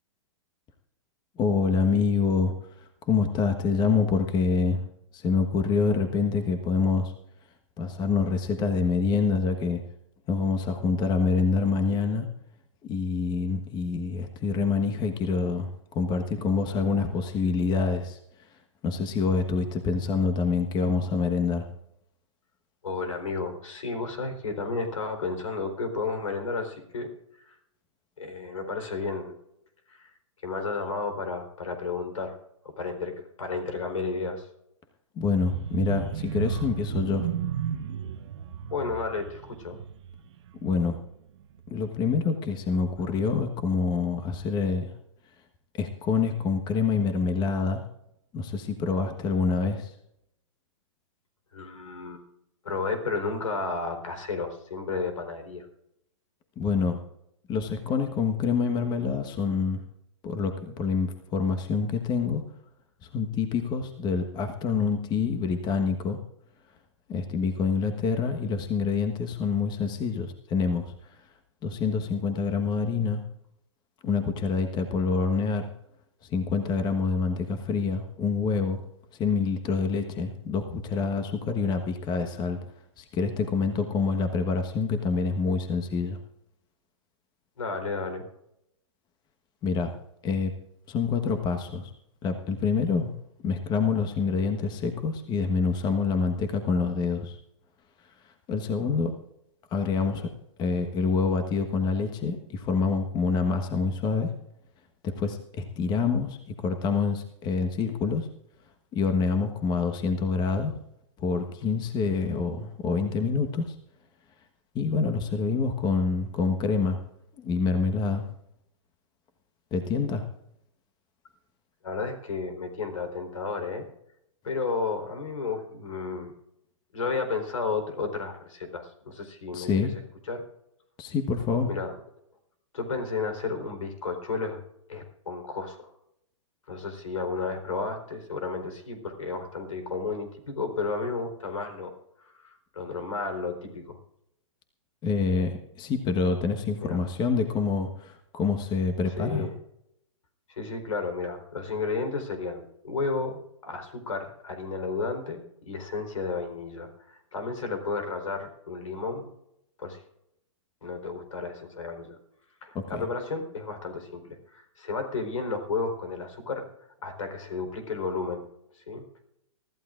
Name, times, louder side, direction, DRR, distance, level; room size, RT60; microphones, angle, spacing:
voice 1, 1.4-4.8 5.1-7.1 7.8-9.8 10.3-12.3 12.9-18.5 18.8-21.7 35.1-37.3 40.6-41.0 41.7-44.9 45.8-47.8 48.3-49.9 56.6-57.0 57.5-59.8 60.2-62.4 63.0-66.2 67.1-70.9 71.6-73.2 74.0-75.7 76.2-78.8 79.2-82.6 83.0-86.2 89.6-89.9 90.2-90.5 90.9-91.9 92.2-93.1 93.4-97.4 98.2-99.1 99.7-100.3 100.6-104.3 105.0-108.3 108.9-110.8 111.2-113.7 114.7-117.0 117.4-118.3 119.7-120.2 129.5-129.9 131.0-131.7 145.0-149.5 162.7-163.0, left 5 dB, 25° left, 6 dB, 1.4 m, -26 dB
voice 2, 22.8-27.1 27.5-27.6 28.2-29.3 29.9-30.1 30.4-32.4 32.6-34.5 38.7-39.8 51.5-52.2 52.6-55.7 87.6-88.3 121.8-123.9 124.4-126.3 126.9-129.9 130.3-130.4 131.7-132.0 132.7-134.6 134.9-135.9 136.7-141.9 142.2-144.0 146.8-147.0 149.2-149.5 150.5-159.3 159.8-160.0 160.8-162.2 162.6-166.6 167.0-168.4 168.9-169.2, left 4 dB, 80° left, 6 dB, 4.1 m, -32 dB
sound 1, 35.4-41.1 41.5-41.8 42.1-42.2, right 9 dB, 60° right, 1.1 m, -33 dB
24.0 x 14.5 x 2.6 m, 0.78 s
hypercardioid pair, 125°, 17 cm